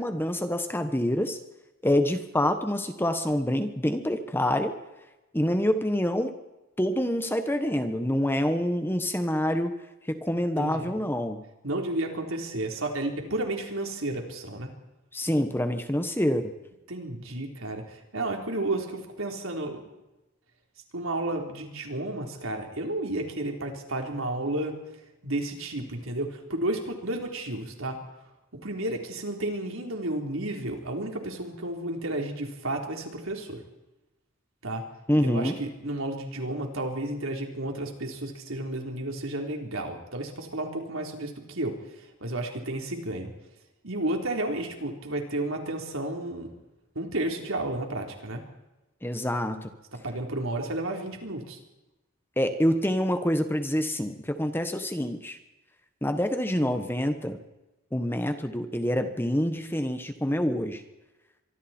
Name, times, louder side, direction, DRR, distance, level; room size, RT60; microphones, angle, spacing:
voice 1, 0.0-1.4 1.8-4.8 5.3-6.3 6.8-9.7 10.1-11.4 15.1-16.5 35.1-35.5 49.0-49.7 52.4-55.4 56.0-57.4 57.9-60.8, equal, 10° left, 8 dB, 1.2 m, -26 dB
voice 2, 10.6-10.9 11.6-14.7 16.9-19.8 20.9-24.8 25.2-28.0 28.6-33.6 34.6-34.8 35.2-43.3 43.8-46.5 47.0-48.4 49.9-51.6, right 1 dB, 70° right, 2 dB, 3.9 m, -32 dB
24.5 x 24.5 x 4.4 m, 1.0 s
head